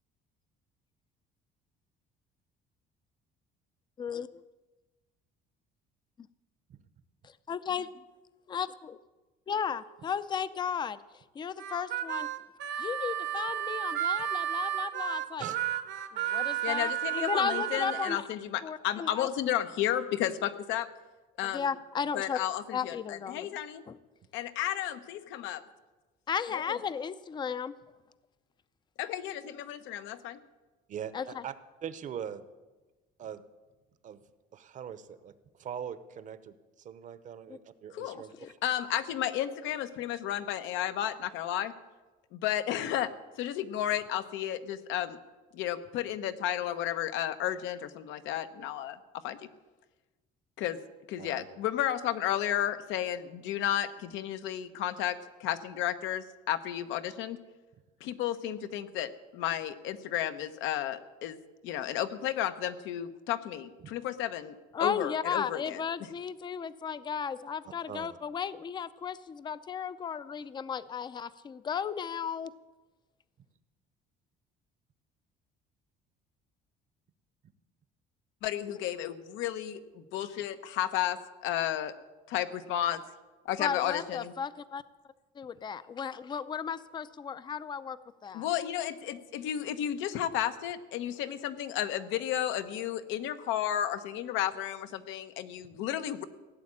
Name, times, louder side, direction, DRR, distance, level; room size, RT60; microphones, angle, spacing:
voice 1, 4.0-4.4 6.2-6.3 7.2-7.9 8.5-9.0 9.5-11.0 11.3-12.3 12.8-15.5 16.1-18.3 18.6-19.3 21.4-22.4 22.7-23.5 23.9-24.0 26.3-27.7 31.1-31.4 37.5-37.6 38.4-38.5 64.7-72.5 78.7-78.8 83.6-84.8 85.4-88.5, left 7 dB, 25° left, 15 dB, 0.5 m, -35 dB
Harmonica, 11.6-18.2, right 11 dB, 70° right, 1.2 m, -32 dB
voice 2, 16.6-20.9 21.4-21.7 22.1-23.8 24.3-25.6 26.5-26.6 29.0-30.4 37.9-38.2 38.6-41.7 42.3-43.1 43.4-45.2 45.5-49.0 49.2-49.4 50.6-50.8 51.1-57.4 58.0-61.4 61.6-65.8 78.4-81.9 82.3-83.0 83.4-84.3 88.3-96.2, left 11 dB, 85° left, 10 dB, 1.0 m, -33 dB
voice 3, 30.9-31.5 31.8-32.4 33.2-33.4 34.0-34.2 34.5-38.3 51.2-51.5 63.8-63.9 67.9-68.2, right 8 dB, 40° right, 13 dB, 0.8 m, -42 dB
16.5 x 7.5 x 9.7 m, 1.2 s
cardioid pair, 155°, 19 cm